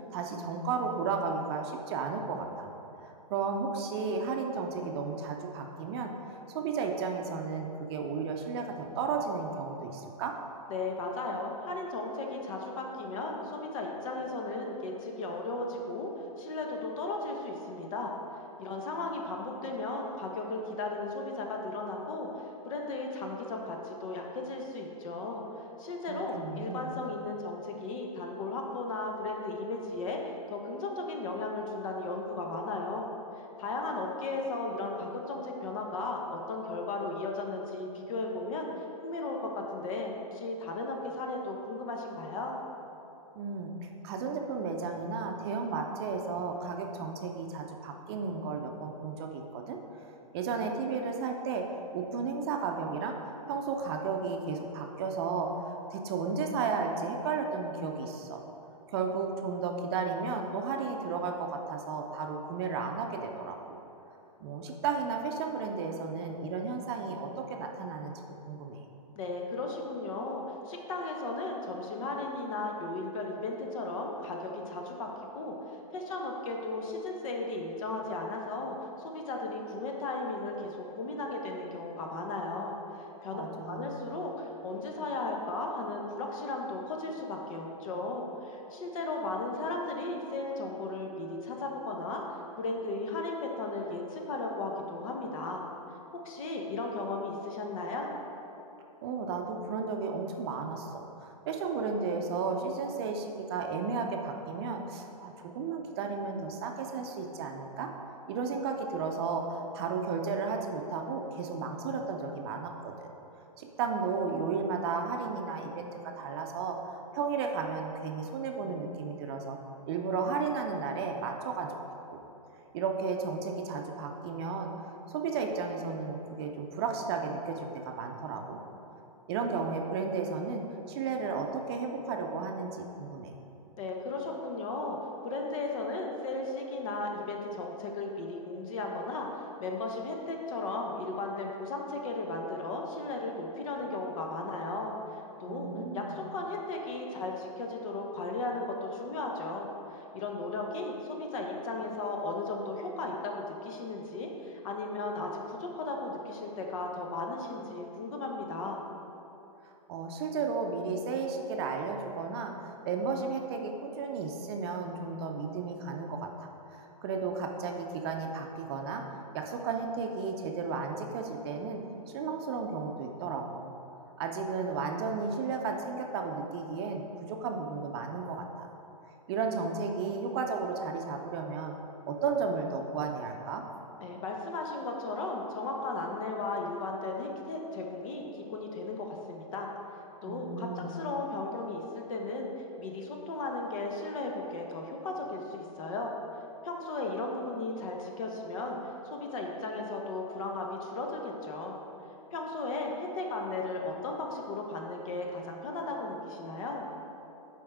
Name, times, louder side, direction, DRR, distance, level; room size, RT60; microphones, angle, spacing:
voice 1, 0.1-2.7 3.3-6.1 6.5-10.3 26.1-27.0 43.3-49.8 50.3-51.7 51.9-53.2 53.5-58.4 58.9-63.8 64.4-68.1 68.5-68.8 83.3-83.9 99.0-107.9 108.3-113.1 113.6-116.8 117.1-119.6 119.9-121.8 122.1-122.2 122.7-124.7 125.1-128.6 129.3-133.3 145.5-146.2 159.9-169.0 169.3-171.8 172.1-173.7 174.2-178.7 179.3-181.7 182.1-183.6 190.2-190.9, right 5 dB, 40° right, 3 dB, 0.6 m, -34 dB
voice 2, 10.7-16.1 16.4-18.1 18.6-25.4 25.8-33.1 33.6-38.7 39.0-42.6 69.1-75.6 75.9-92.2 92.6-95.6 96.2-98.1 133.8-135.0 135.2-146.0 146.3-158.8 184.0-189.7 190.2-192.5 192.8-196.1 196.6-198.8 199.0-201.8 202.3-206.9, left 2 dB, 55° left, 1 dB, 1.0 m, -35 dB
6.9 x 4.7 x 3.5 m, 2.9 s
hypercardioid pair, 135°, 20 cm